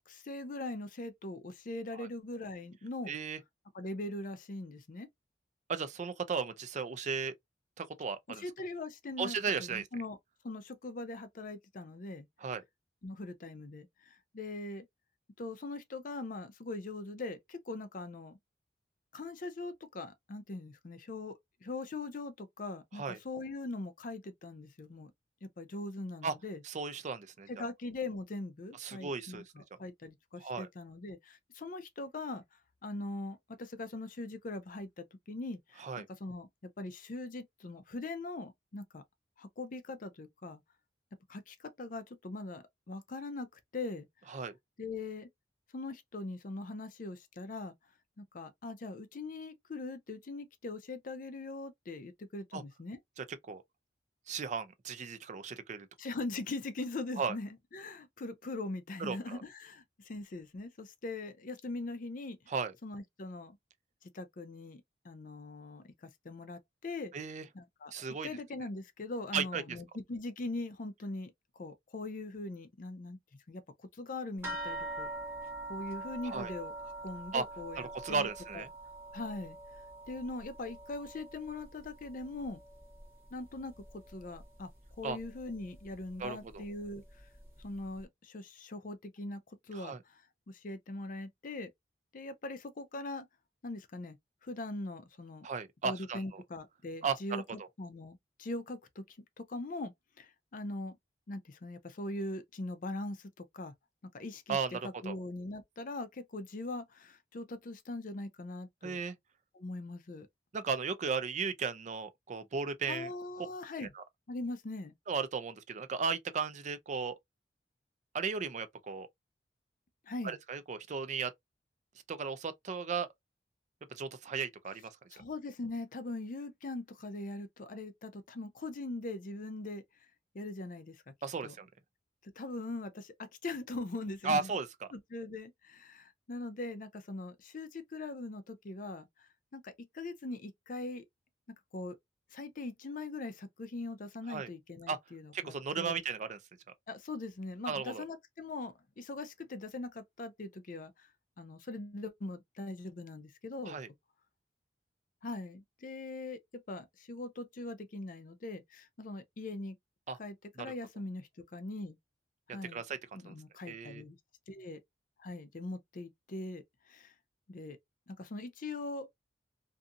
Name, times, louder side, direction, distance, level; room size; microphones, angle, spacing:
voice 1, 0.0-3.2 3.7-5.1 8.4-10.2 10.4-12.3 13.0-14.8 15.4-18.4 19.1-21.3 21.6-25.1 25.4-26.6 27.5-32.4 32.8-36.5 36.8-39.0 39.4-40.6 41.3-43.5 43.7-44.1 44.8-45.3 45.7-47.7 48.2-53.0 56.0-62.4 62.8-63.6 64.1-67.1 67.5-67.9 68.2-73.2 73.5-73.6 73.9-75.1 75.7-78.3 78.5-78.6 79.1-79.6 80.1-82.6 83.3-84.7 85.0-87.3 87.6-91.7 92.1-93.3 93.6-94.2 94.4-95.5 95.8-101.0 101.3-103.7 104.1-104.6 104.8-109.0 109.5-110.3 112.9-113.9 114.3-114.9 120.0-120.4 125.1-129.8 130.3-131.0 131.4-131.5 132.2-134.6 134.9-141.0 141.7-142.0 142.3-146.0 146.9-151.1 151.4-153.8 155.2-156.4 156.7-159.7 160.2-162.0 162.5-162.8 163.1-164.2 164.5-164.8 165.2-167.1 167.5-167.8 168.1-169.1, left 2 dB, 50° left, 0.5 m, -41 dB
voice 2, 3.1-3.4 5.7-7.3 7.8-8.4 9.2-9.8 12.4-12.6 22.9-23.2 26.2-26.3 26.6-27.5 28.8-29.4 30.4-30.7 35.8-36.1 44.3-44.6 52.5-52.6 53.2-53.6 54.3-55.9 57.2-57.4 59.0-59.4 62.5-62.7 67.1-67.4 67.9-68.3 69.3-69.6 76.2-76.5 77.3-77.4 77.8-78.7 85.0-85.2 86.2-86.6 89.7-90.0 95.4-96.4 97.0-97.2 97.6-97.7 104.5-104.8 105.1-105.2 108.8-109.1 110.5-113.1 114.0-114.1 115.1-117.2 118.1-119.1 120.2-121.3 122.1-123.1 123.9-125.0 131.2-131.7 134.2-134.7 144.3-144.5 144.9-145.0 145.3-146.4 147.7-148.0 153.7-153.9 160.1-160.2 160.6-160.7 162.7-163.0 163.2-163.3 163.7-164.0, right 5 dB, 45° right, 0.4 m, -35 dB
sound 1, 74.4-83.3 83.6-84.5 85.2-85.3 85.7-85.9, right 2 dB, 15° right, 1.0 m, -44 dB
2.6 x 2.5 x 2.4 m
head